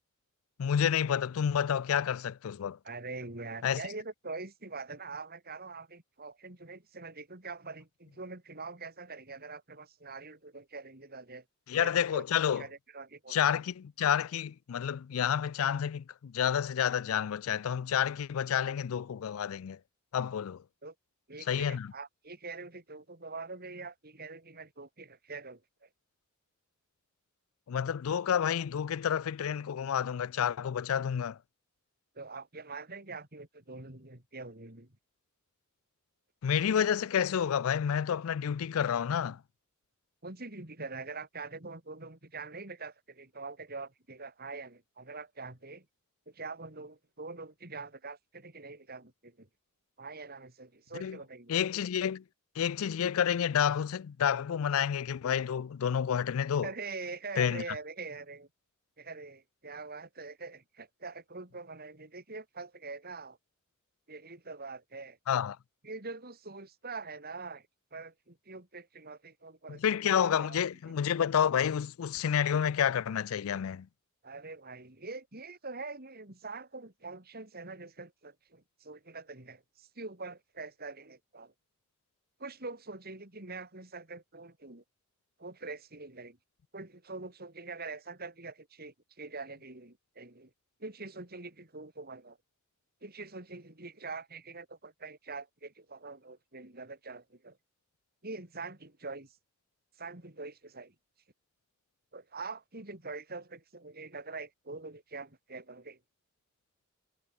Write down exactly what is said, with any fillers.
मुझे नहीं पता, तुम बताओ क्या कर सकते हो उस वक्त। अरे यार यार, ऐसे। ये तो चॉइस की बात है ना। आप, मैं कह रहा हूँ आप एक ऑप्शन चुने जिससे मैं देखूं कि आप परिस्थितियों में चुनाव कैसा करेंगे। अगर आपके पास सिनारियो टू चैलेंजेस आ जाए, यार या देखो चलो, पहले चुनौती बहुत चार की चार की मतलब यहाँ पे चांस है कि ज्यादा से ज्यादा जान बचाए, तो हम चार की बचा लेंगे, दो को गवा देंगे। अब बोलो। तो एक सही है में ना? आप ये कह रहे हो कि दो को गवा दोगे, या आप ये कह रहे हो कि मैं दो की हत्या करूंगा? मतलब दो का भाई, दो की तरफ ही ट्रेन को घुमा दूंगा, चार को बचा दूंगा। तो आप ये मान रहे हैं कि आपकी वजह से दो लोगों की हत्या हो गई? मेरी वजह से कैसे होगा भाई, मैं तो अपना ड्यूटी कर रहा हूँ ना। कौन सी ड्यूटी कर रहा है? अगर आप चाहते तो उन दो लोगों की जान नहीं बचा सकते थे? सवाल का जवाब दीजिएगा, हाँ या नहीं। अगर आप चाहते तो क्या आप उन लोगों दो लोगों की जान बचा सकते थे कि नहीं बचा सकते थे? हाँ या ना में सर, सोच के बताइए। एक चीज ये एक चीज ये करेंगे, डाकू से डाकू को मनाएंगे कि भाई दो दोनों को हटने दो। अरे ट्रेन अरे जा। अरे अरे अरे, क्या बात है! ठाकुर को मनाएंगे? देखिए फंस गए ना, यही तो बात है। हाँ। ये जो तू सोचता है ना, परिस्थितियों पे चुनौतीपूर्ण फिर क्या परिस्थितियों में होगा, मुझे मुझे बताओ भाई, उस उस सिनेरियो में क्या करना चाहिए हमें? अरे भाई, ये ये तो है, ये इंसान का फंक्शंस है ना, जिसका सोचने का तरीका है, इसके ऊपर फैसला लेने का। कुछ लोग सोचेंगे कि मैं अपने सर पे फूल क्यों लूं, वो प्रेस ही नहीं करेंगे। कुछ तो लोग सोचेंगे अगर ऐसा कर दिया तो छह छह जाने देंगे चाहिए। कुछ ये सोचेंगे कि दो को मरना। कुछ ये सोचेंगे कि चार देखेगा तो पक्का ही चार देखे पता ज्यादा चार देगा। ये इंसान की चॉइस, इंसान की चॉइस पे सारी। तो आपकी जो चॉइस है उस पर से मुझे लग रहा है कि दो लोग क्या हत्या कर देंगे।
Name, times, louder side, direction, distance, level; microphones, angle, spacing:
voice 1, 0.6-2.8 3.6-3.8 11.7-12.7 13.3-19.8 20.1-20.6 21.5-21.9 27.7-31.4 36.4-39.4 51.0-51.2 51.5-52.2 52.6-56.7 57.4-57.6 65.3-65.6 69.7-73.9, left 8 dB, 75° left, 0.4 m, -29 dB
voice 2, 2.8-11.4 11.8-12.2 12.5-13.4 20.8-20.9 21.3-25.9 32.1-34.9 40.2-45.9 46.3-49.5 50.0-51.6 56.6-58.5 59.0-63.4 64.1-65.2 65.8-67.7 67.9-69.8 70.1-70.6 74.2-81.5 82.4-84.8 85.4-86.4 86.7-90.5 90.8-92.4 93.0-97.6 98.2-99.4 100.0-100.9 102.1-106.0, right 3 dB, 45° right, 4.6 m, -44 dB
head